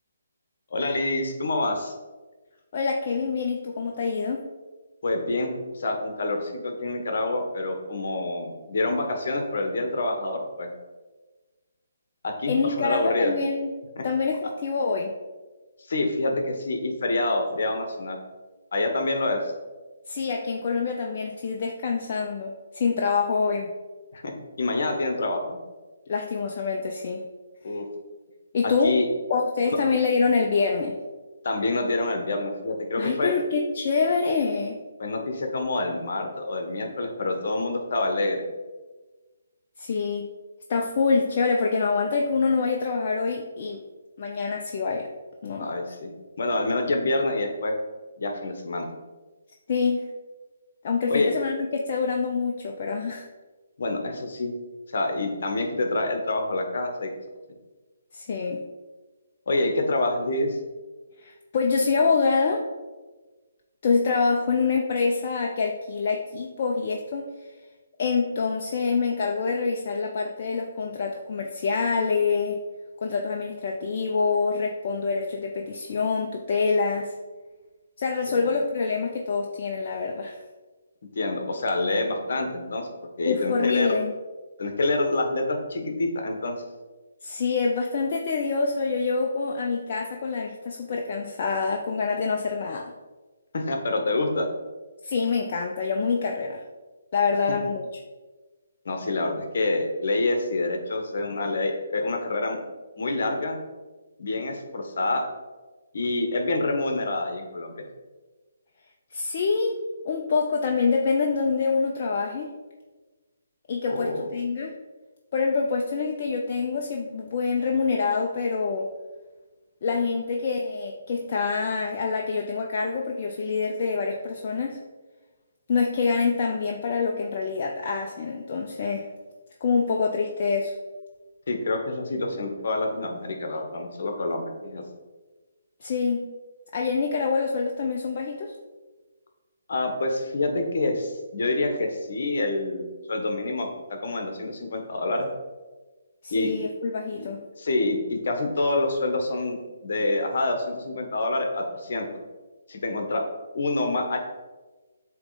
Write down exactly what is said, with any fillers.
Hola Liz, ¿cómo vas? Hola Kevin, bien, ¿y tú cómo te ha ido? Pues bien, o sea, con calorcito aquí en Nicaragua, pero como dieron vacaciones por el Día del Trabajador, pues aquí En pasando la Nicaragua aburrida. también, también es festivo hoy. Sí, fíjate que sí, y feriado, feriado nacional. Allá también lo es. Sí, aquí en Colombia también estoy descansando, sin trabajo hoy, Y mañana tienen trabajo. lastimosamente sí. Uf, ¿Y tú? aquí ¿O ustedes también le dieron el viernes? también nos dieron el viernes, fíjate, creo que Ay, pero fue, qué chévere. fue noticia como del martes o del miércoles, pero todo el mundo estaba alegre. Sí, está full, chévere, porque no aguanta que uno no vaya a trabajar hoy y mañana sí vaya. No Ay, aguanta. sí. Bueno, al menos ya es viernes y después ya fin de semana. Sí, aunque el fin de semana no es Oye, que esté durando mucho, pero bueno, eso sí. O sea, y también que te trae el trabajo a la casa y cosas así. sí. Oye, ¿y qué trabajas, Liz? Pues yo soy abogada. Entonces trabajo en una empresa que alquila equipos y esto. Entonces me encargo de revisar la parte de los contratos comerciales, contratos administrativos, respondo derechos de petición, tutelas. O sea, resuelvo los problemas que todos tienen, la verdad. Entiendo. O sea, lees bastante entonces, porque Uf, tenés que leer, horrible. tenés que leer las letras chiquititas entonces. Sí, es bastante tedioso. Yo llego co- a mi casa con la vista súper cansada, con ganas de no hacer nada. Pero te gusta. Sí, me encanta. Yo amo mi carrera. La verdad, la amo mucho. No, sí, la verdad es que leyes y derechos es una ley, es una carrera muy larga, bien esforzada y es bien remunerada ahí en Colombia. Sí, un poco, también depende en dónde uno trabaje y qué puesto Oh, tenga. Por ejemplo, el puesto en el que yo tengo sí es buen remunerado, pero la gente que, que está, a la que yo tengo a cargo, porque yo soy líder de varias personas, no es que ganen tan bien para lo que en realidad hacen. Entonces, es como un poco triste eso. sí, creo que es la situación en toda Latinoamérica, la verdad, no solo Colombia, fíjate. Sí, allá en Nicaragua los sueldos también son bajitos. Ah, pues fíjate que es, yo diría que sí, el sueldo mínimo está como en doscientos cincuenta dólares. Sí, es Y full bajito. sí, y casi todos los sueldos son de, ajá, de doscientos cincuenta dólares a trescientos. Si te encuentras uno más,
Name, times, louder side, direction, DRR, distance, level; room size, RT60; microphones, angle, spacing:
voice 1, 0.7-1.9 5.0-10.7 12.2-13.4 14.0-14.1 15.8-18.2 18.7-19.5 24.1-25.6 27.6-27.9 28.6-29.1 29.6-29.8 31.4-33.4 35.0-38.4 45.6-47.8 48.2-48.9 51.1-51.3 53.8-54.5 54.9-57.1 59.5-60.6 78.3-78.5 81.1-82.9 83.2-83.9 84.6-86.6 93.5-94.5 97.5-97.6 98.8-102.6 103.0-103.6 104.2-105.3 105.9-107.9 113.9-114.3 131.5-134.9 139.7-145.3 146.3-146.5 147.1-147.3 147.6-152.1 152.7-153.2 153.5-154.2, left 2 dB, 60° left, 4 dB, 1.2 m, -27 dB
voice 2, 2.7-4.4 12.5-13.7 14.0-15.1 20.1-23.7 26.1-27.2 28.5-29.0 29.3-31.0 33.0-34.8 39.8-40.3 40.7-43.8 44.2-45.1 45.4-45.7 49.7-50.0 50.8-53.3 58.1-58.6 61.2-62.6 63.8-67.2 68.0-72.6 73.0-77.1 78.0-80.4 83.2-84.1 87.2-92.9 95.0-96.6 97.1-97.8 109.1-109.7 110.0-112.5 113.7-114.7 115.3-118.9 119.8-124.8 125.7-129.1 129.6-130.7 135.8-136.2 136.7-138.5 146.2-147.4, left 4 dB, 45° left, 1 dB, 0.6 m, -26 dB
7.8 x 3.1 x 4.0 m, 1.3 s
figure-of-eight pair, 150°, 0 cm